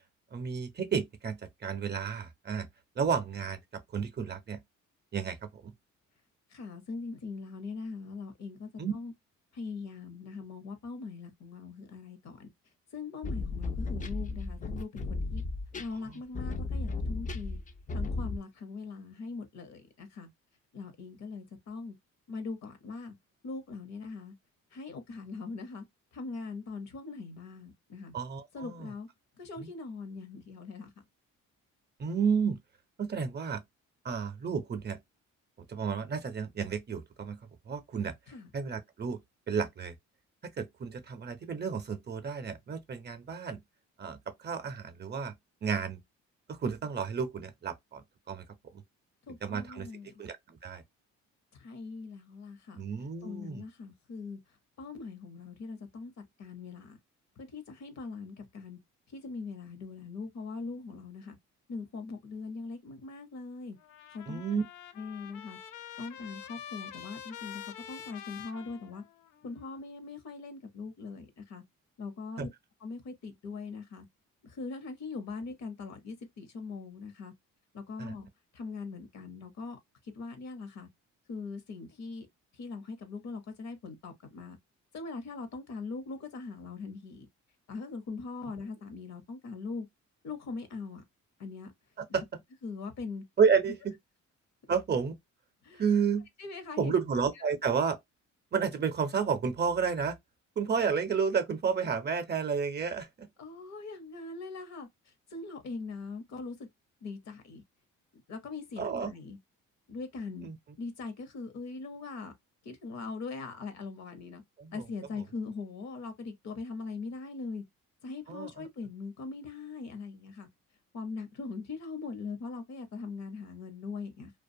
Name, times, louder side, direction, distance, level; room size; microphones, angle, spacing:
voice 1, 0.3-2.7 3.0-4.6 5.1-5.7 8.8-8.9 16.1-16.2 28.1-28.9 29.6-29.7 32.0-32.6 33.0-33.6 34.0-35.0 35.7-37.4 37.7-38.1 38.5-39.2 39.5-39.9 40.6-43.6 44.0-45.3 45.6-46.0 46.5-48.4 48.7-48.8 49.4-49.9 50.2-50.8 52.8-53.6 64.3-64.6 72.4-72.5 78.0-78.1 92.0-92.2 93.4-93.9 94.7-95.2 95.8-96.3 96.8-98.0 98.5-100.2 100.6-103.3 108.8-109.1 110.4-110.6 114.6-114.9 118.3-118.7, right 6 dB, 35° right, 0.6 m, -31 dB
voice 2, 6.5-9.1 9.5-12.5 12.9-15.4 15.8-17.6 17.9-20.3 20.7-22.0 22.3-23.1 23.4-24.3 24.7-25.8 26.1-28.1 28.5-29.1 29.4-30.9 38.3-38.5 49.3-50.1 51.6-52.8 53.2-54.4 54.8-57.0 57.4-58.8 59.1-61.4 61.7-63.8 64.1-64.6 65.0-65.6 66.0-67.6 67.9-69.0 69.4-71.6 72.0-72.5 72.8-74.1 74.4-77.3 77.7-78.3 78.5-79.8 80.1-80.9 81.3-82.3 82.5-84.6 84.9-87.3 87.7-89.9 90.2-91.0 91.4-91.7 92.6-93.2 95.6-95.8 96.4-96.9 103.4-104.9 105.3-106.7 107.0-107.6 108.3-109.4 109.9-110.5 110.8-112.3 112.6-114.4 114.7-117.6 118.0-120.5 120.9-124.3, left 4 dB, 65° left, 0.9 m, -41 dB
sound 1, 13.2-18.4, left 3 dB, 25° left, 0.4 m, -34 dB
Trumpet, 63.8-69.4, left 10 dB, 85° left, 0.4 m, -46 dB
2.4 x 2.3 x 2.6 m
cardioid pair, 90°, 30 cm